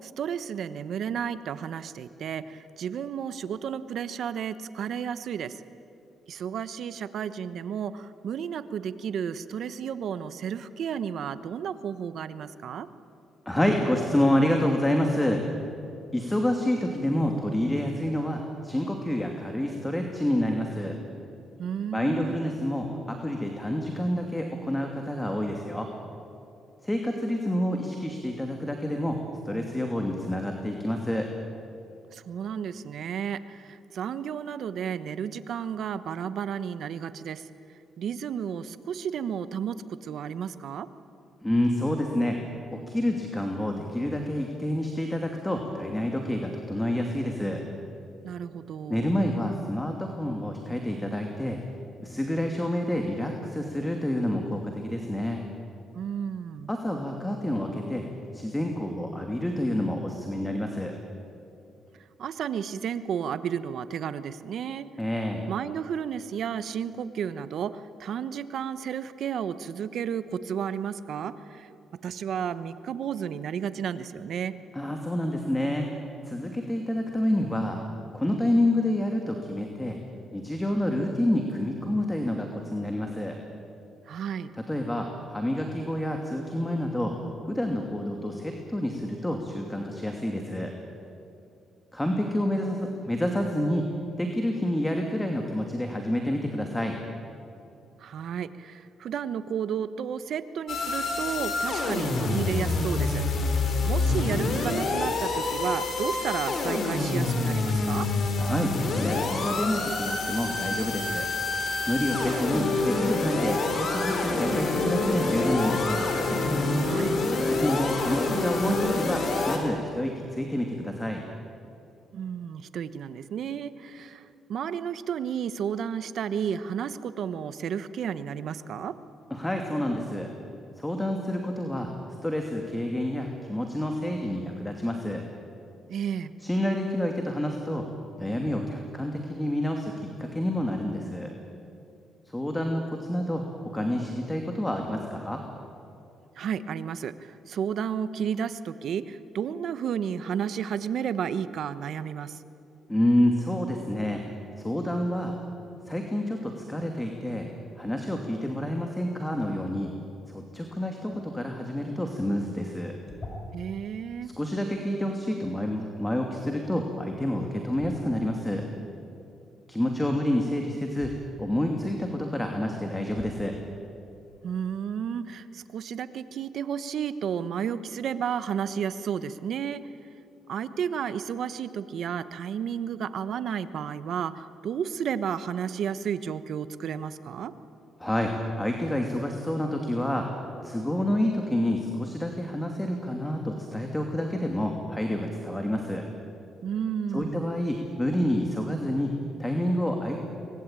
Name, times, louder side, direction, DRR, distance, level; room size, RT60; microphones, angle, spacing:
voice 1, 0.0-5.6 6.3-12.9 21.6-22.4 32.1-37.5 38.0-40.9 48.2-49.1 55.9-56.7 62.2-64.9 65.5-71.7 72.0-74.6 84.1-84.5 98.0-103.3 103.8-108.1 116.8-117.2 122.1-129.0 135.9-136.3 146.4-152.4 163.5-164.3 174.4-179.9 180.5-187.5 196.6-197.4, right 8 dB, 65° right, 13 dB, 1.1 m, -32 dB
voice 2, 13.5-15.4 16.1-21.0 21.9-25.9 26.8-31.3 41.4-42.4 42.7-47.6 48.9-51.6 52.0-55.4 56.7-58.1 58.3-60.9 65.0-65.5 74.7-75.9 76.2-77.8 78.1-80.0 80.3-83.4 84.5-87.1 87.5-90.7 91.9-93.9 94.2-97.0 108.4-108.7 109.0-111.3 111.9-116.1 117.5-121.2 129.3-130.3 130.8-131.9 132.2-135.2 136.4-137.9 138.2-141.3 142.3-143.5 143.7-145.4 152.9-154.2 154.6-155.4 155.9-157.5 157.8-159.9 160.3-162.9 164.2-168.7 169.7-173.6 188.0-190.3 190.6-196.1 197.1-200.2, left 1 dB, 10° left, 3 dB, 2.6 m, -28 dB
sound 1, 100.7-119.6, left 3 dB, 55° left, 4.5 m, -27 dB
sound 2, 163.1-163.7 167.7-168.4 170.9-171.1 172.1-172.2 173.1-173.5, left 2 dB, 40° left, 5.7 m, -42 dB
25.0 x 20.0 x 9.1 m, 2.7 s
cardioid pair, 90°, 0 cm